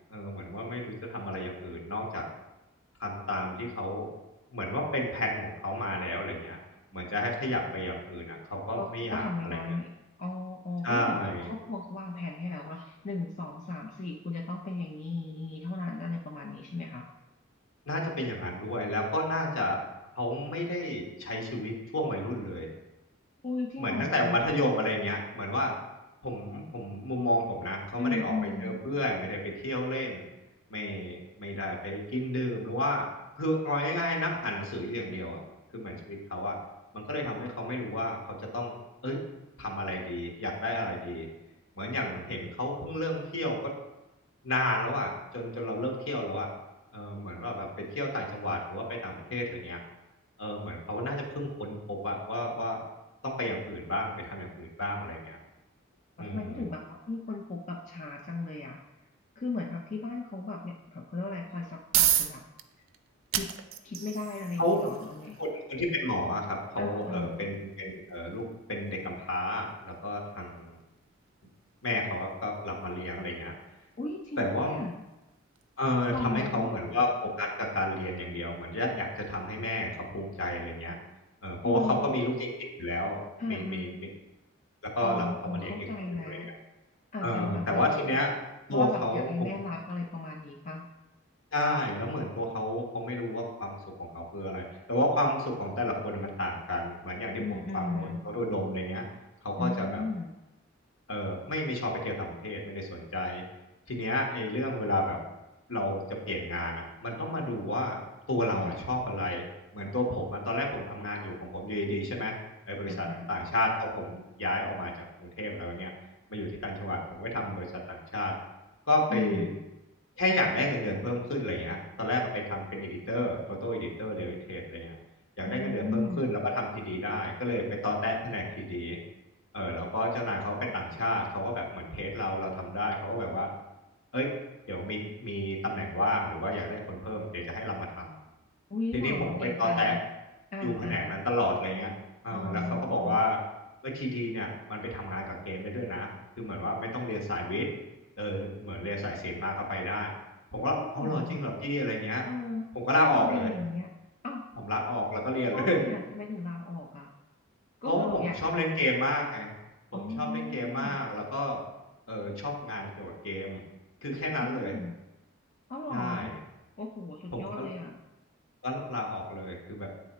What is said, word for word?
เออเหมือนว่าไม่รู้จะทำอะไรอย่างอื่นนอกจากทำตามที่เขาเหมือนว่าเป็นแผนของเขามาแล้วอะไรเงี้ยเหมือนจะให้ขยับไปอย่างอื่นอะเขาก็ก็ก็ไม่อยากทำนั้นอะไรเงี้ยอ๋ออ๋อใชก็เหมือนแบบครอบ่ครัวเขาวางแผนให้แล้วว่าหนึ่ง สอง สาม สี่คุณจะต้องเป็นอย่างงี้ๆๆเท่านั้นอะไรประมาณนี้ใช่ไหมคะน่าจะเป็นอย่างนั้นด้วยแล้วก็น่าจะเขาไม่ได้ใช้ชีวิตช่วงวัยรุ่นเลย อุ๊ยจริงเหมือนตั้งแต่เหรอคะมัธยมอะไรเงี้ยเหมือนว่าผมผมมุมมองผมนะเขาอืไม่ได้ออกไปเจอมๆเพื่อนไม่ได้ไปเที่ยวเล่นไม่ไม่ได้ไปกินดื่มหรือว่าคือเอาง่ายๆนั่งอ่านหนังสืออย่างเดียวอะคือเหมือนชีวิตเขาอะมันก็เลยทำให้เขาไม่รู้ว่าเขาจะต้องเฮ้ยทำอะไรดีอยากได้อะไรดีเหมือนอย่างเห็นเขาเพิ่งเริ่มเที่ยวก็นานแล้วอะจนจนเราเลิกเที่ยวแล้วอะเออเหมือนว่าแบบไปเที่ยวต่างจังหวัดหรือว่าไปต่างประเทศอย่างเงี้ย เออเหมือนเขาน่าจะเพิ่งค้นพบอะว่าว่าต้องไปอย่างอื่นบ้างไปทำอย่างอื่นบ้างอะไรเงี้ยอืมทำไมเขาถึงแบบว่าเพิ่งค้นพบแบบช้าจังเลยอะคือเหมือนแบบที่บ้านเขาแบบเนี่ยแบบเขาเรียกว่าอะไรคอยซัปพอร์ตเป็นหลักคิดคิดไม่ได้อะไรอย่างเขางี้เหรอหรือยังไงคนคนที่เป็นหมออะครับเอเขาเอ่อเป็นอๆเป็นเอ่อลูกเป็นเด็กกำพร้าแล้วก็ทางแม่เขาอะก็รับมาเลี้ยงอะไรเงี้ยอุ๊ยจริงแต่ว่าเปล่าเนี่ยเอ่อทำให้เขาเหมือนว่าโฟกัสกับการเรียนอย่างเดียวเหมือนอยากอยากจะทำให้แม่เขาภูมิใจอะไรเงี้ยเออเพราะว่าเขาก็มีลูกติดๆอยู่แล้วอมีมีามีแล้วก็ๆอ๋อรับเขามาเลี้ยงเข้าใจอีกคนหนึ่งอะไรแล้วเงี้ยอาจเออจะแบบแต่ว่าทีเนี้ยตัวเขาว่าแบบอยากให้ผม แม่รักอะไรประมาณนี้เปล่าใช่แล้วเหมือนตัวเขาเขาไม่รู้ว่าความสุขของเขาคืออะไรแต่ว่าความสุขของแต่ละคนมันต่างกันเหมือนอย่างอืที่ผมฟังมคนเขาๆโดนๆไรเงี้ยเขาอืก็จะแบบมเอ่อไม่ไม่ชอบไปเที่ยวต่างประเทศไม่ได้สนใจทีเนี้ยไอ้เรื่องเวลาแบบเราจะเปลี่ยนงานอะมันต้องมาดูว่าตัวเราอะชอบอะไรเหมือนตัวผมอะตอนแรกผมทำงานอยู่ของผมอยู่ดีๆใช่ไหมในบริษัทต่างชาติพอผมย้ายออกมาจากกรุงเทพแล้วเนี่ยมาอยู่ที่ต่างจังหวัดผมก็ไปทำบริษัทต่างชาติ ก็ไปอืมแค่อยากได้เงินเดือนเพิ่มขึ้นอะไรเงี้ยตอนแรกไปทำเป็น Editor Photo Editor Illustrator อะไรเงี้ยอยากได้เงินเดือนเพิ่มขึ้นแล้วก็ทำ ทรี ดี ได้ก็เลยไปตอนแรกแผนก ทรี ดี เอ่อแล้วก็เจ้านายเขาเป็นต่างชาติเขาก็แบบเหมือนเทสต์เราเราทำได้เขาก็แบบว่าเฮ้ยเดี๋ยวมีมีตำแหน่งว่างหรือว่าอยากได้คนเพิ่มเดี๋ยวจะให้เรามาทอุ๊ยำทีเหรอนี้ผมก็ไปเก่งจังตอนแตะออยู่แผานกนั้นตลอดอะไรเงี้ยเอๆอ๋ออแล้วเขาก็บอกว่าเฮ้ย ที ดี เนี่ยมันไปทำงานกับเกมได้ด้วยนะคือเหมือนว่าไม่ต้องเรียนสายวิทย์ เออเหมือนเรียนสายศิลป์มาก็ไปได้ผมก็อ้าวเหรอจริงเหรอพี่อะไรเงี้ยเออผมก็ลาอทำไมอกเลยอย่างเงี้ยอ้าวผมลาออกแล้วก็เรียนเพราะอะไรเลย อะทำไมถึงลาออกอะก็คือเพราะว่าผมอยากชอบเล่นเกมมากไงผอ๋มชอบเล่นเกมอมากแล้วก็เอ่อชอบงานเกี่ยวกับเกมคือแค่นั้นเลยอืมอ้าวเหรอใช่โอ้โฮสุดผมก็ยอดเลยอะก็ลาออกเลยคือแบบ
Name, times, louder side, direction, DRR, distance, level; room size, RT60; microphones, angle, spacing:
voice 1, 0.1-2.2 3.0-4.1 4.5-6.6 6.9-9.7 10.8-11.5 17.9-19.8 20.1-22.7 23.8-25.8 26.2-30.2 30.7-33.1 33.3-35.4 35.7-36.6 36.9-38.8 39.0-39.2 39.6-41.3 41.7-43.6 44.4-46.5 46.9-49.8 50.4-52.8 53.2-55.4 56.2-56.7 64.6-64.8 65.4-70.8 71.8-73.5 74.4-74.8 75.8-81.0 81.4-83.2 83.5-84.1 84.8-86.5 87.2-88.3 88.7-89.5 91.5-99.0 99.4-100.0 101.1-103.4 103.9-105.2 105.7-108.0 108.3-109.4 109.7-112.4 112.7-114.9 115.2-115.9 116.3-118.3 118.9-119.5 120.2-124.9 125.4-129.0 129.5-133.5 134.1-134.3 134.7-138.2 138.9-140.0 140.6-141.9 142.2-143.4 143.8-146.1 146.4-147.7 148.2-150.1 150.5-152.3 152.7-153.5 154.6-155.8 157.9-159.5 159.9-161.6 162.1-163.6 164.0-164.8 165.9-166.4 167.3-167.7 168.6-169.9, left 1 dB, 75° left, 0 dB, 1.3 m, -31 dB
voice 2, 8.7-9.9 10.2-17.1 23.4-24.3 28.0-28.9 56.2-58.8 59.4-62.4 63.3-63.5 63.8-65.4 66.8-67.4 74.0-75.0 76.1-76.7 81.6-82.2 83.4-84.0 85.0-86.5 87.1-88.0 88.7-90.9 97.4-98.2 99.6-100.3 108.5-108.8 112.9-113.3 119.1-119.6 125.4-126.3 138.7-140.0 140.5-141.1 142.3-143.2 150.8-151.4 152.3-152.7 153.0-153.9 154.2-154.4 155.5-157.1 157.8-158.8 159.9-161.0 164.4-165.0 165.7-166.3 166.8-168.0, left 3 dB, 35° left, 0 dB, 0.4 m, -36 dB
sound 1, 61.4-76.3, right 11 dB, 85° right, 0.4 m, -36 dB
8.9 x 3.9 x 3.0 m, 0.99 s
head